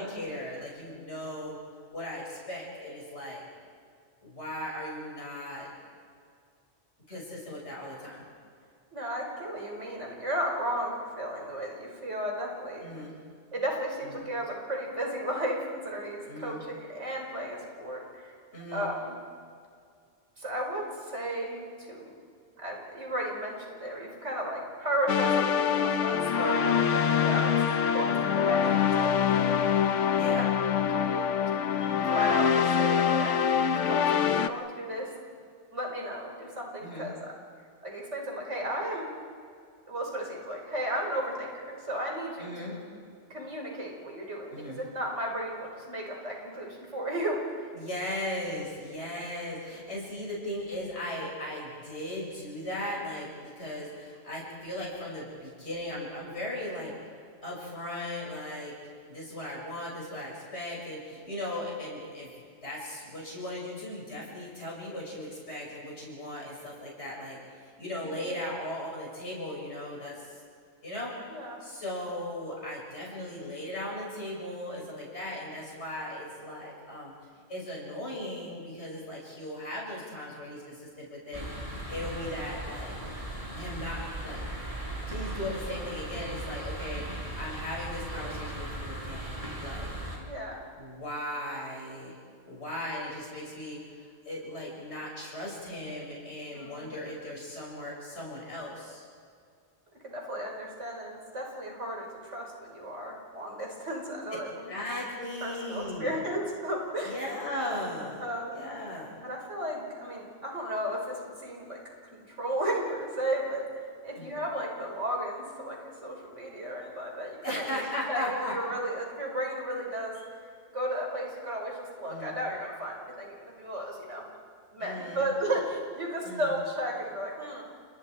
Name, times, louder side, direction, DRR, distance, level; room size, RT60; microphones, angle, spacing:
voice 1, 0.0-1.6 1.9-3.4 4.2-5.7 7.1-8.2 12.8-13.2 14.0-14.3 16.3-16.6 18.5-18.9 30.1-30.5 36.8-37.1 42.4-42.8 44.5-44.8 47.7-56.9 57.4-58.7 59.1-62.3 62.6-70.3 70.8-71.3 71.6-77.1 77.5-81.5 81.9-83.0 83.5-84.4 84.9-89.9 90.8-92.2 92.5-99.0 104.7-106.1 107.0-109.2 114.2-114.3 117.4-118.6 122.1-122.4 124.8-125.3 126.2-126.5, left 1 dB, 65° left, -4 dB, 6.4 m, -37 dB
voice 2, 8.9-12.9 13.5-18.3 18.7-19.2 20.4-22.1 22.6-29.5 30.4-35.1 35.7-37.3 37.8-39.1 39.9-42.8 43.3-47.4 68.0-68.1 71.3-71.6 90.2-90.6 96.5-97.2 100.0-104.7 105.4-107.1 108.2-108.7 109.2-111.8 112.1-117.8 118.1-124.2 124.7-127.6, right 1 dB, 80° right, 0 dB, 5.6 m, -34 dB
sound 1, 25.1-34.5, left 8 dB, 80° left, 1.3 m, -25 dB
sound 2, 81.3-90.2, right 1 dB, 30° right, 5.9 m, -37 dB
30.0 x 30.0 x 4.6 m, 2.2 s
omnidirectional pair, 1.2 m